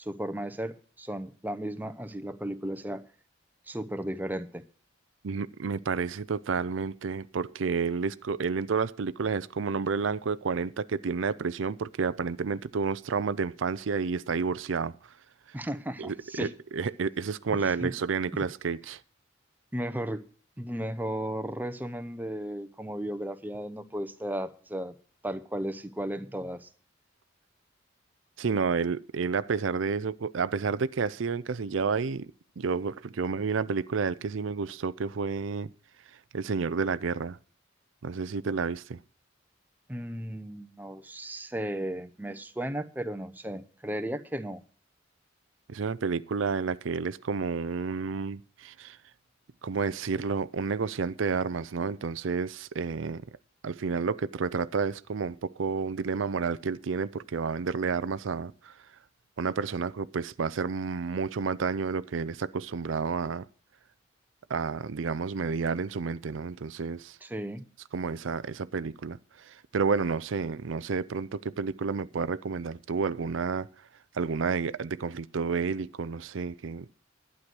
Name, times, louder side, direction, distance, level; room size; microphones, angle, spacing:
voice 1, 0.0-3.0 3.7-4.6 15.5-16.5 17.6-17.9 19.7-20.2 20.6-24.9 25.2-26.7 39.9-44.6 67.2-67.6, right 1 dB, 10° right, 0.8 m, -35 dB
voice 2, 5.2-15.1 15.5-15.6 16.0-19.0 28.4-32.3 32.6-35.7 36.3-37.4 38.0-39.0 45.7-49.0 49.6-53.4 53.6-58.8 59.4-63.5 64.5-67.2 67.9-73.7 74.1-76.9, right 5 dB, 80° right, 0.5 m, -30 dB
11.5 x 9.5 x 6.0 m
head